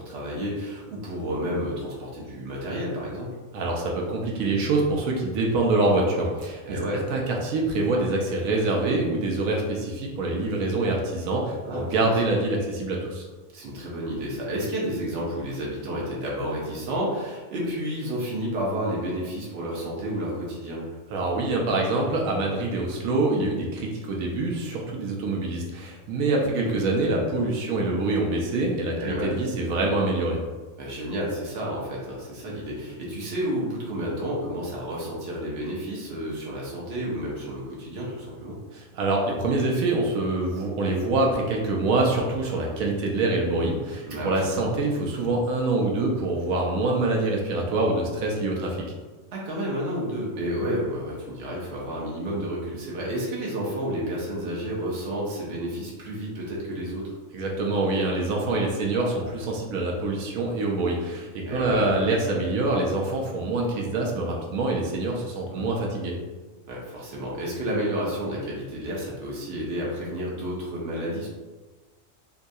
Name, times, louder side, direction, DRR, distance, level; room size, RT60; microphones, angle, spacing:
voice 1, 0.0-3.3 6.7-7.0 11.6-12.0 13.5-20.8 29.0-29.3 30.8-38.6 44.1-44.7 49.3-57.1 61.5-62.1 65.5-65.7 66.7-71.3, equal, 55° right, -4 dB, 1.0 m, -31 dB
voice 2, 3.5-6.8 7.1-13.3 21.1-30.4 38.7-48.8 57.3-66.2, right 2 dB, 85° right, -1 dB, 1.0 m, -25 dB
3.8 x 2.3 x 2.6 m, 1.3 s
omnidirectional pair, 1.4 m